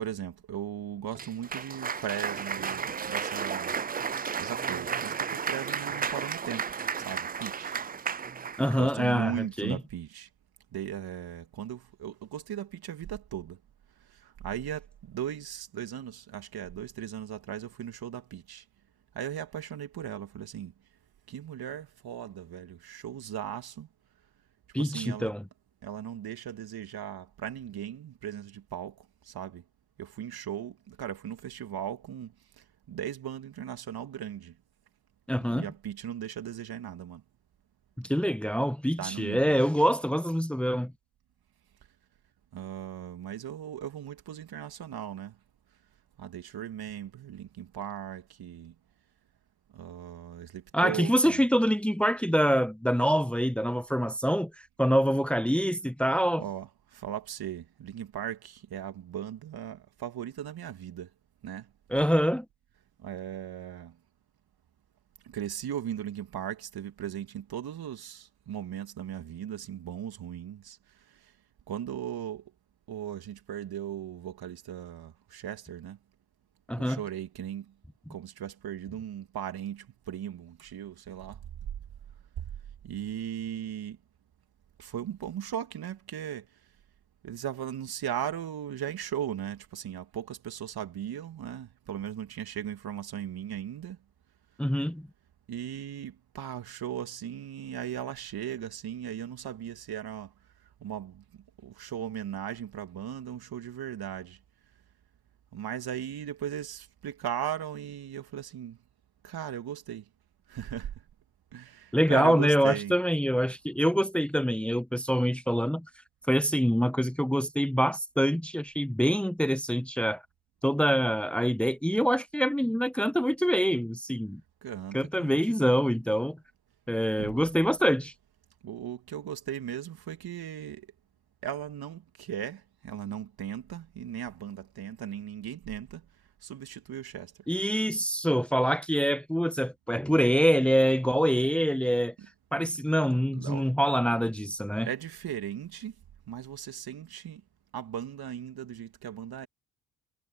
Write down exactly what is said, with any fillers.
Por exemplo, eu gosto muito de Fresno, dessa, dessa coisa. Fresno não para no tempo, sabe? Pitch. Eu Aham, gosto ah, muito da ok. Pitch. De- é, quando eu, eu, eu gostei da Pitch a vida toda. Aí há dois, dois anos, acho que é, dois, três anos atrás, eu fui no show da Pitch. Aí eu reapaixonei por ela. Eu falei assim, que mulher foda, velho. Showzaço. Tipo Pitch, assim, ela, então. ela não deixa a desejar pra ninguém em presença de palco, sabe? Eu fui em show, cara, eu fui num festival com dez bandas internacional grande. E a Aham. Pitty não deixa a desejar em nada, mano. Que legal, Tá Pitch. no nível. É, eu gosto, eu gosto das músicas dela. Ah, mas eu, eu vou muito pros internacional, né? A Day to Remember, Linkin Park, ah, Sleep Ah, o que que você achou Token. então do Linkin Park, da, da nova aí, da nova formação, com a nova vocalista e tal? Ó, falar pra você, Linkin Park é a banda favorita da minha vida, né? Aham. É, cresci ouvindo Linkin Park, esteve presente em todos os momentos da minha vida, assim, bons, ruins. Quando o- a gente perdeu o vocalista o Chester, né? Eu Aham. chorei que nem como se tivesse perdido um parente, um primo, um tio, sei lá. E foi um, um choque, né? Porque eles anunciaram já em show, né? Tipo assim, há poucas pessoas sabiam, né? Pelo menos não tinha chegado informação em mim ainda. Uhum. E pá, o show assim, aí ela chega assim, aí eu não sabia se era uma um show homenagem pra banda ou um show de verdade. Mas aí depois eles explicaram e eu falei assim, cara, eu gostei. Cara, eu Legal, né? Eu acho gostei. também. Eu acho que eu gostei também. Eu, pessoalmente falando, foi assim, uma coisa que eu gostei bastante, achei bem interessante a, toda a ideia. E eu acho que a menina canta muito bem, assim, Canta, canta canta. bemzão. Então, é, eu gostei bastante. O, o que eu gostei mesmo foi que ela não quer, ela não tenta, e nem a banda tenta, nem ninguém tenta substituir o Chester. Isso, falar que é, putz, é, é por ele, é igual ele, é parecido. Não, não, Não, não rola nada disso, né? é diferente, mas você sente a banda ainda do jeito que a banda é.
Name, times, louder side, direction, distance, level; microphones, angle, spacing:
voice 1, 0.0-3.7 4.4-6.6 7.0-7.8 8.8-10.3 10.7-13.6 14.2-18.6 19.1-20.7 21.3-23.9 24.8-25.3 25.8-28.9 29.2-29.6 30.0-34.5 35.4-37.2 39.0-39.6 42.5-45.4 46.2-48.7 49.7-51.4 56.4-61.1 61.4-61.7 63.0-64.0 65.2-70.8 71.7-72.4 72.9-76.0 76.8-77.7 78.1-81.4 82.8-84.0 84.8-86.5 87.2-94.0 95.5-100.3 100.8-101.2 101.6-104.4 105.5-108.8 109.2-110.0 110.5-110.9 111.5-113.0 124.6-125.4 127.2-127.4 128.6-130.9 131.4-136.0 136.4-137.3 142.6-142.7 143.3-143.7 144.8-145.9 146.3-147.4 147.7-149.5, right 10 dB, 65° right, 3.1 m, -37 dB
Cheering / Applause, 1.1-8.8, right 6 dB, 20° right, 0.5 m, -33 dB
voice 2, 8.6-9.3 9.6-9.8 24.7-25.4 35.3-35.7 38.0-40.9 50.7-54.5 54.8-56.4 61.9-62.5 76.7-77.0 94.6-95.1 111.9-115.9 116.3-120.2 120.6-124.4 124.9-126.4 126.9-128.1 137.5-142.1 142.5-144.9, equal, 5° left, 1.3 m, -25 dB
hypercardioid pair, 45°, 40 cm